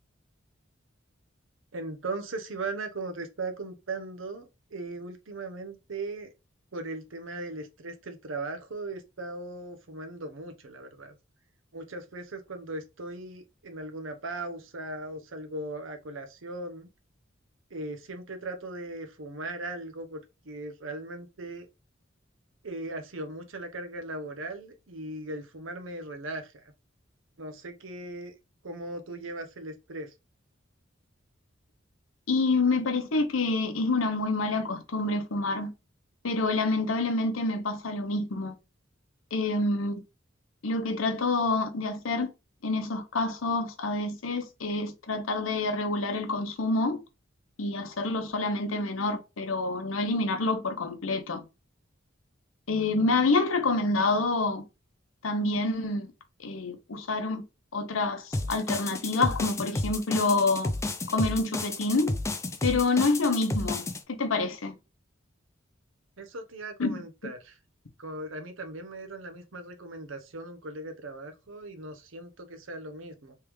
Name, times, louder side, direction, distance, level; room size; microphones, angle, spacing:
voice 1, 1.7-6.3 6.7-11.1 11.7-16.9 17.7-21.7 22.6-26.5 27.4-28.3 28.6-30.1 66.2-67.6 68.0-73.3, right 2 dB, 75° right, 0.8 m, -38 dB
voice 2, 32.3-35.7 36.2-38.5 39.3-39.9 40.6-42.3 42.6-47.0 47.6-51.4 52.7-54.6 55.2-56.1 56.4-57.4 57.7-60.7 61.1-62.1 62.6-63.8 64.2-64.7 66.8-67.0, left 3 dB, 85° left, 0.8 m, -27 dB
sound 1, 58.3-64.0, left 2 dB, 15° left, 0.4 m, -31 dB
3.5 x 3.3 x 3.0 m
head